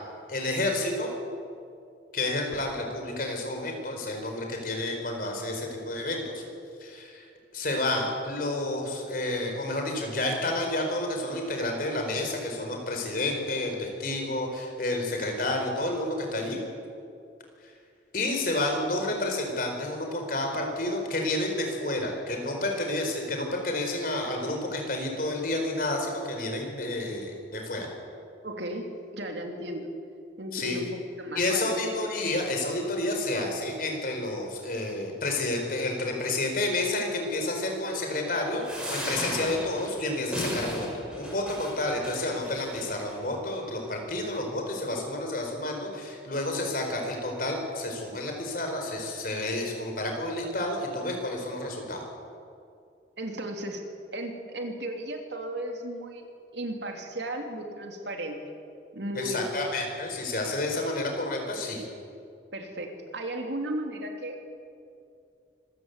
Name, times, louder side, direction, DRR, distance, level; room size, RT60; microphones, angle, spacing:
voice 1, 0.3-1.1 2.1-6.4 6.8-7.2 7.5-16.6 17.6-17.7 18.1-27.9 30.5-30.8 31.3-52.0 59.1-61.9, left 2 dB, 50° left, 3 dB, 4.7 m, -30 dB
voice 2, 28.4-29.9 30.4-30.9 31.2-31.8 33.3-33.5 53.2-53.8 54.1-56.3 56.5-58.4 58.9-59.5 62.5-64.4, right 1 dB, 75° right, 3 dB, 2.9 m, -35 dB
sound 1, 38.6-43.2 43.8-43.9 44.2-44.3, equal, 5° right, 6.2 m, -36 dB
25.0 x 15.5 x 8.1 m, 2.4 s
head